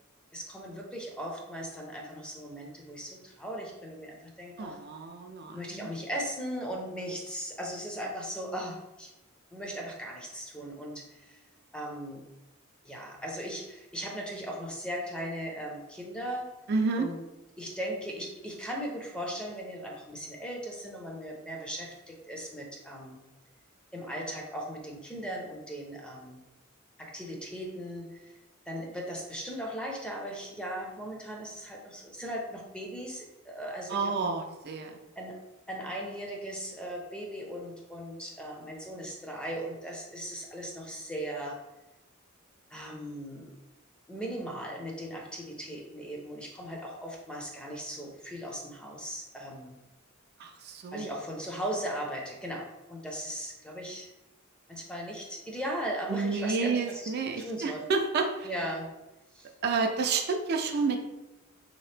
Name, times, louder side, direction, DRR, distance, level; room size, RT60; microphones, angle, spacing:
voice 1, 0.3-4.8 5.5-9.1 9.5-11.4 11.7-12.2 12.8-16.5 17.0-17.2 17.6-23.2 23.9-26.4 27.0-28.3 28.7-34.3 35.2-35.4 35.7-41.6 42.7-43.5 44.1-49.8 50.9-54.1 54.7-57.1 57.4-57.8 58.4-58.9 59.3-59.5, equal, 5° left, -1 dB, 0.5 m, -38 dB
voice 2, 4.6-5.9 16.7-17.1 33.9-35.0 50.4-51.2 56.1-58.5 59.6-61.0, right 4 dB, 50° right, 4 dB, 0.4 m, -30 dB
3.5 x 2.8 x 3.2 m, 1.0 s
head